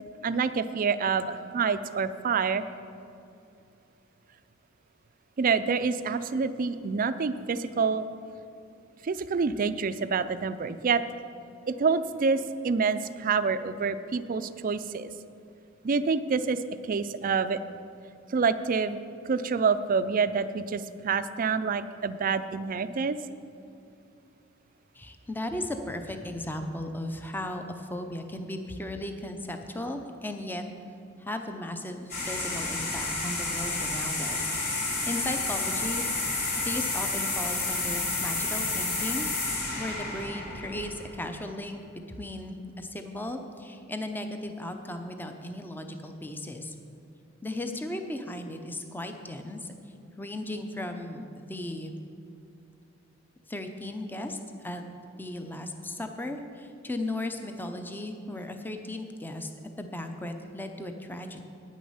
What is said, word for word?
Unlike a fear of heights or fire, you know, there is absolutely nothing physical physically dangerous about the number, yet it holds this immense power over people's choices. Do you think this is a case of collective cultural phobia that we just pass down like a bad inheritance? That is a perfect example of how a phobia can be purely conceptual and yet have a massive physical impact on the world around us. In psychology, this is often falls under magical thinking, where the brain creates a causal link between a symbol and a negative outcome without any logical basis. The history behind it is quite dense, ranging from the thirteen guests at the Last Supper to Norse mythology, where a thirteenth guest at the banquet led to a tragedy.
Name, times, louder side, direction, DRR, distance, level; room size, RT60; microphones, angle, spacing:
voice 1, 0.2-2.6 5.4-8.1 9.0-11.0 11.7-15.1 15.8-16.6 16.9-17.6 18.3-19.0 19.2-23.2, right 5 dB, 40° right, 12 dB, 0.4 m, -27 dB
voice 2, 24.9-30.6 31.2-34.4 34.9-36.0 36.6-39.3 39.8-41.8 42.1-46.7 47.4-49.7 50.2-51.9 53.5-54.8 55.2-59.5 59.8-61.4, left 1 dB, 10° left, 6 dB, 0.6 m, -36 dB
sound 1, 32.1-41.3, left 2 dB, 50° left, 2.8 m, -30 dB
9.4 x 9.4 x 5.6 m, 2.6 s
head